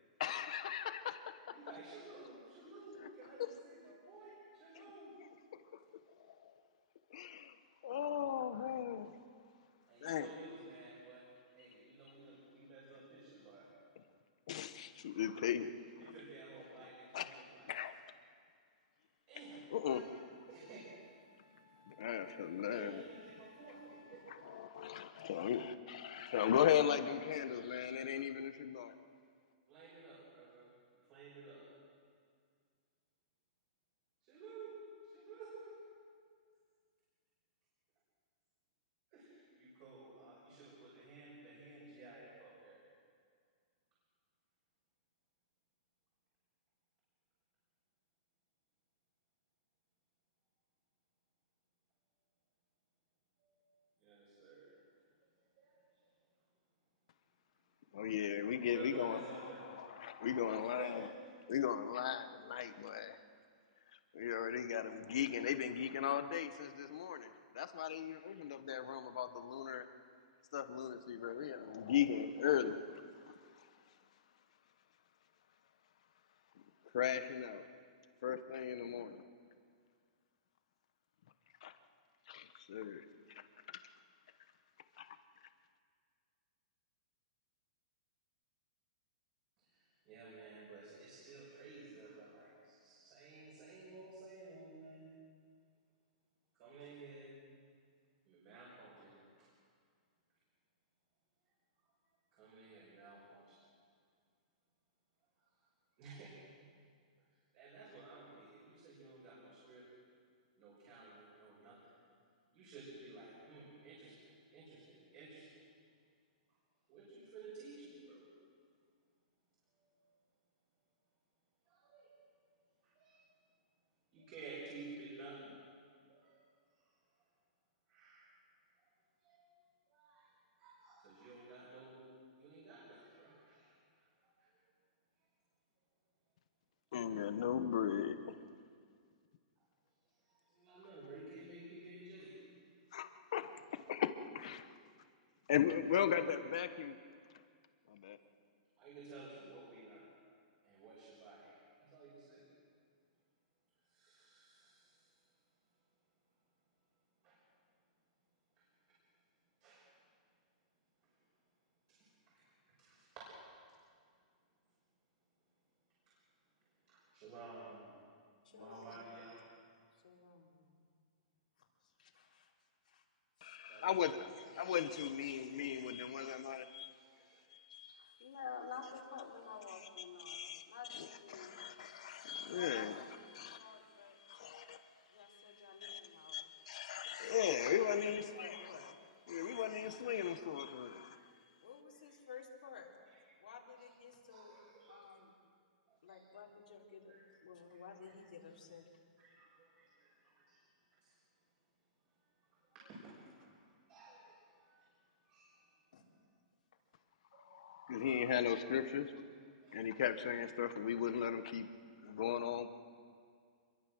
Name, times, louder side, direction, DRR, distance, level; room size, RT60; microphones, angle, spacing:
voice 1, 0.2-1.2 6.3-6.4 7.1-7.5 7.8-9.1 10.0-10.3 14.5-15.7 17.1-17.3 17.7-17.9 19.7-20.0 21.9-23.0 24.3-29.0 57.9-59.2 59.8-61.1 61.5-63.2 64.1-69.9 70.5-72.8 73.3-73.7 76.9-77.6 78.2-79.2 81.6-81.7 82.3-83.4 83.7-83.8 85.0-85.2 136.9-138.4 142.9-144.1 144.3-144.7 145.5-147.0 147.9-148.2 173.4-177.0 177.5-177.6 180.2-181.1 181.3-183.0 183.3-183.6 184.2-184.8 185.3-185.5 185.8-188.9 189.3-191.2 207.5-209.1 209.7-211.7 212.0-212.7, left 9 dB, 50° left, 10 dB, 1.2 m, -37 dB
voice 2, 1.5-5.1 9.9-11.3 11.5-13.6 16.0-17.7 19.3-20.1 20.5-20.8 22.6-24.7 29.7-30.7 31.1-31.6 34.2-34.8 35.0-35.8 39.1-42.8 53.4-53.7 54.0-54.8 55.6-55.8 58.7-59.6 60.6-60.9 89.6-95.2 96.5-97.3 98.3-99.5 102.3-103.6 106.0-106.3 107.5-109.9 110.6-111.9 112.5-115.6 116.9-118.3 119.8-119.9 121.7-122.1 122.8-123.2 124.1-125.5 126.1-126.4 127.9-128.4 129.2-129.4 129.9-130.3 130.6-132.0 132.4-133.7 134.4-134.5 136.9-137.2 140.2-142.3 146.1-146.2 148.8-150.1 150.6-152.4 153.8-155.1 157.2-157.4 158.6-158.7 159.6-159.8 161.0-161.1 161.9-162.1 162.3-162.4 162.8-163.3 166.1-166.2 166.9-167.9 168.5-169.4 173.7-174.1 176.2-176.3 177.0-177.4 184.5-184.8 189.5-189.8 190.2-190.3 191.1-191.2 193.8-193.9 194.3-195.2 195.9-196.2 197.1-197.2 197.7-198.1 199.2-200.6 201.0-201.2 202.4-203.6 203.9-204.9 205.2-205.6 207.3-207.5 209.6-210.0, right 3 dB, 25° right, -6 dB, 6.2 m, -54 dB
Wind instrument woodwind instrument, 20.1-24.8, equal, 20° left, 1.7 m, -64 dB
voice 3, 168.5-168.8 170.0-170.9 172.0-172.5 172.9-173.0 173.4-173.6 177.7-181.6 182.5-184.2 185.1-186.4 187.6-188.9 191.6-192.9 193.4-194.6 194.9-195.3 196.0-198.9 205.9-206.0, left 7 dB, 80° left, -2 dB, 4.1 m, -52 dB
27.0 x 22.5 x 6.3 m, 2.1 s
hypercardioid pair, 180°, 4 cm